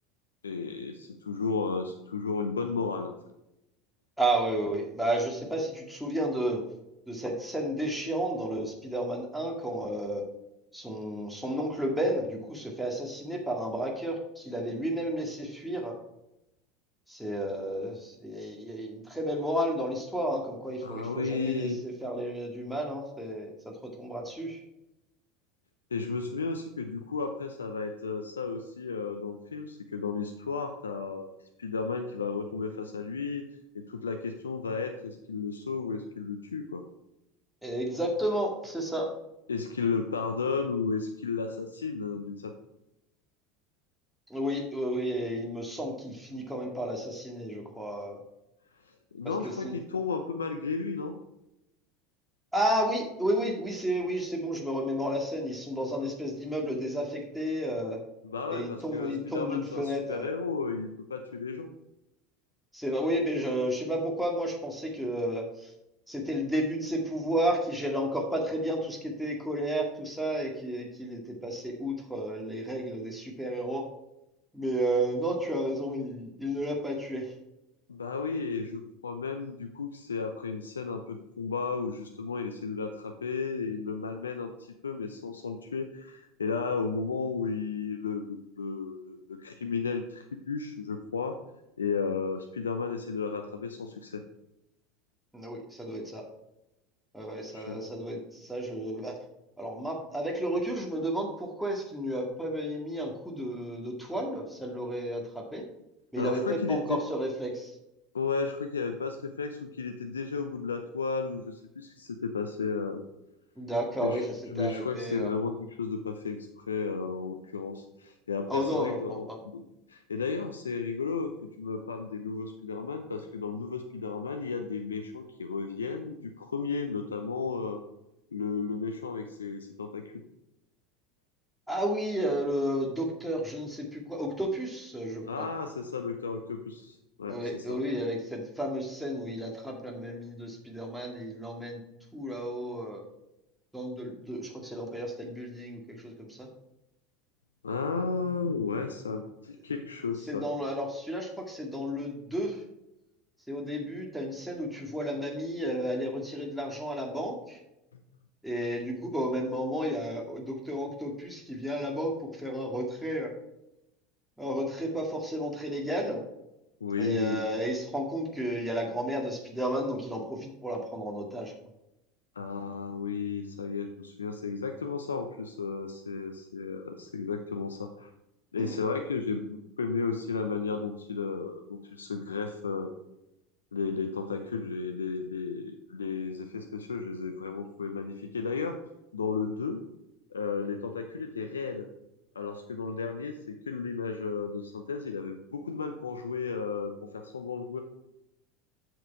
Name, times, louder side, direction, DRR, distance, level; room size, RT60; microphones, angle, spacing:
voice 1, 0.4-3.1 20.8-21.8 25.9-31.3 31.6-33.4 33.7-36.8 39.5-42.5 48.9-51.2 58.2-61.7 77.9-91.4 91.8-94.2 97.5-97.8 106.2-107.0 108.1-113.0 114.0-114.3 114.5-119.6 119.9-127.8 128.3-130.2 135.2-137.7 147.6-150.4 166.8-167.4 172.4-178.1 178.5-182.9 183.7-188.8 189.1-189.8 190.3-191.9 192.3-197.8, left 5 dB, 85° left, 6 dB, 0.6 m, -33 dB
voice 2, 4.2-6.6 7.1-10.2 10.7-16.0 17.1-24.6 37.6-39.1 44.3-48.2 49.4-49.7 52.5-58.0 58.5-60.3 62.7-65.7 66.1-73.9 74.5-77.3 95.3-96.2 97.1-99.2 99.6-105.6 106.1-107.7 113.6-115.3 118.5-119.4 131.7-135.5 137.3-141.8 142.1-143.0 143.7-146.5 150.3-152.6 153.5-157.6 158.4-163.3 164.4-166.2 167.0-171.5 178.5-178.8, equal, ahead, -1 dB, 2.0 m, -32 dB
7.4 x 5.9 x 4.6 m, 0.87 s
hypercardioid pair, 80°, 0 cm